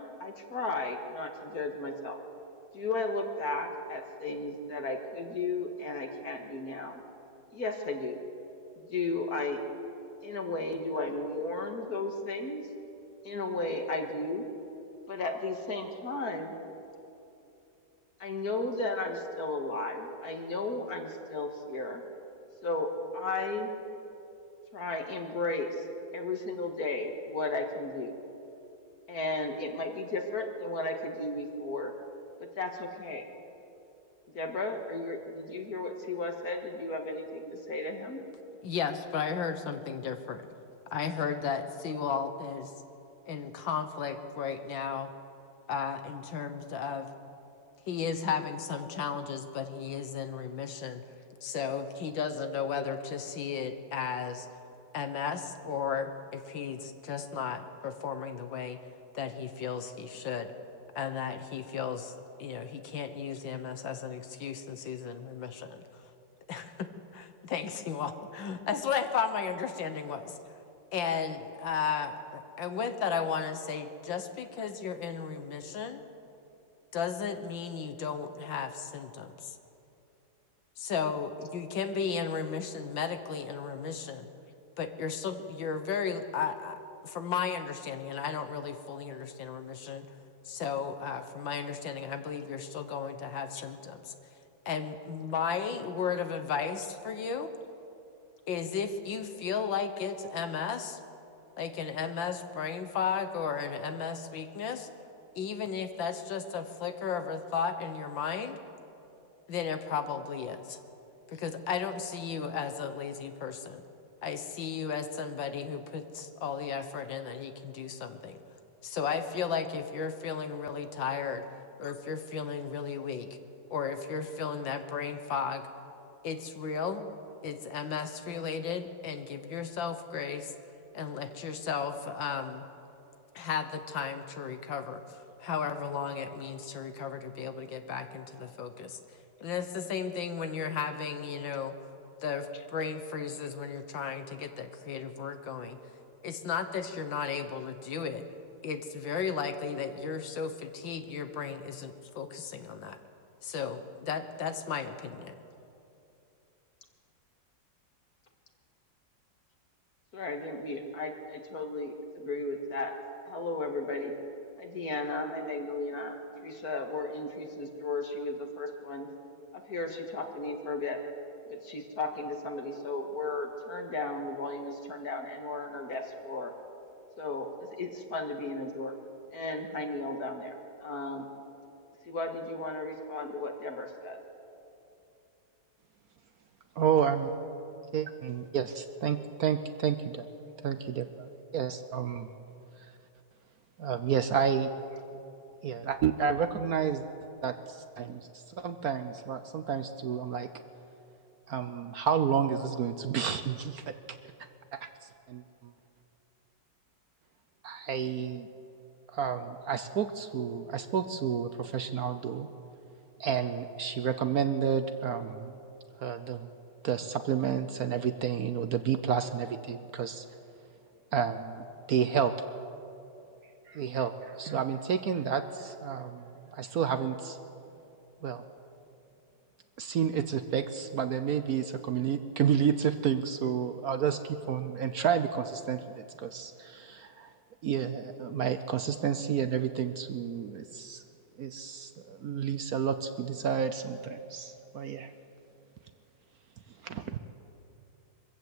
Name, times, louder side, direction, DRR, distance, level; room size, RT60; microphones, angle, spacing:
voice 1, 0.2-2.2 2.7-7.0 7.5-8.2 8.8-9.6 10.2-12.7 13.2-14.5 15.1-16.5 18.2-22.0 22.6-23.7 24.7-25.9 26.1-28.2 29.1-31.9 32.4-33.2 34.3-38.2 160.1-162.9 163.3-164.1 164.6-166.2 166.4-169.1 169.5-171.0 171.5-176.5 177.2-178.9 179.3-181.3 182.0-184.2, left 2 dB, 55° left, 5 dB, 2.1 m, -34 dB
voice 2, 38.6-40.5 40.9-42.7 43.3-45.1 45.7-47.1 47.9-51.0 51.4-54.5 54.9-58.8 59.1-60.5 60.9-62.1 62.4-66.1 66.5-70.4 70.9-76.0 76.9-79.6 80.8-84.3 84.8-90.1 90.4-94.1 94.6-97.5 98.5-101.0 101.6-104.9 105.4-108.6 109.5-110.8 111.3-113.8 114.2-118.4 118.8-121.5 121.8-123.3 123.7-125.7 126.2-127.1 127.4-130.5 130.9-132.6 133.3-139.0 139.4-141.7 142.2-145.8 146.2-148.2 148.6-153.0 153.4-155.4, left 6 dB, 80° left, 9 dB, 1.8 m, -34 dB
voice 3, 186.8-187.5 187.9-190.2 190.6-192.3 193.8-194.7 195.6-197.0 197.4-200.5 201.5-203.8 204.7-204.9 205.3-205.7 207.6-208.5 209.1-212.5 213.2-215.5 216.0-216.5 216.8-220.2 221.1-222.3 223.7-227.4 228.2-228.4 229.8-237.3 237.6-241.0 241.4-245.1 246.8-247.2, right 8 dB, 65° right, 10 dB, 1.1 m, -30 dB
23.5 x 15.0 x 8.0 m, 2.8 s
omnidirectional pair, 2.0 m